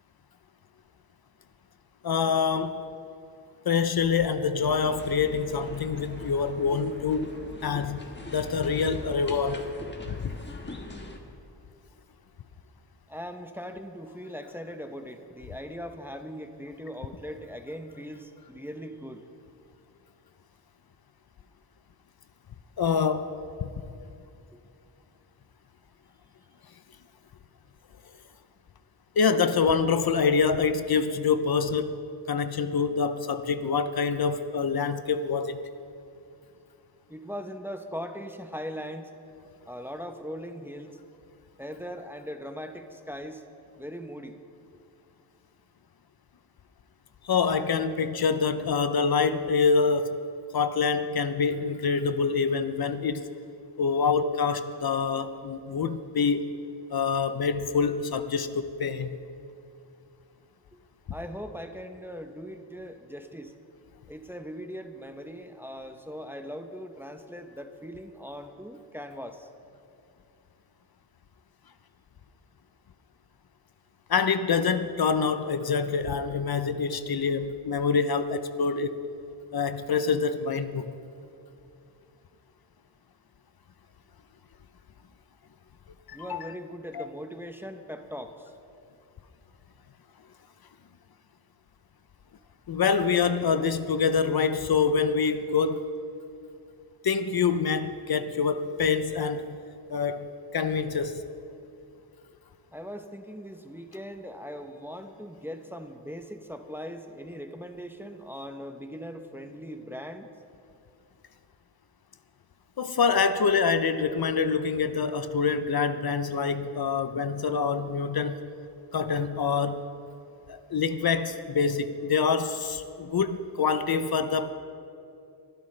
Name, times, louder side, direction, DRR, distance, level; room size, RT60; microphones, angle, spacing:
voice 1, 2.0-2.8 3.7-7.3 7.6-8.0 8.3-9.7 10.1-10.3 22.8-23.7 29.2-32.0 32.3-35.6 47.2-50.2 50.5-53.3 53.8-56.5 56.9-59.2 74.1-78.9 79.5-80.9 86.1-86.5 86.9-87.1 92.7-95.9 97.0-99.6 99.9-100.3 100.5-101.2 112.8-118.5 118.9-119.9 120.5-124.5, left 5 dB, 55° left, 11 dB, 0.6 m, -26 dB
sound 1, 4.6-11.2, left 2 dB, 25° left, 1.3 m, -42 dB
voice 2, 13.1-19.2 24.5-24.6 37.1-39.1 39.7-40.9 41.6-43.4 43.8-44.4 61.1-63.5 64.1-69.5 86.1-88.5 102.7-110.3, equal, 5° right, 6 dB, 0.7 m, -40 dB
23.0 x 12.0 x 3.3 m, 2.6 s
wide cardioid pair, 110°, 43 cm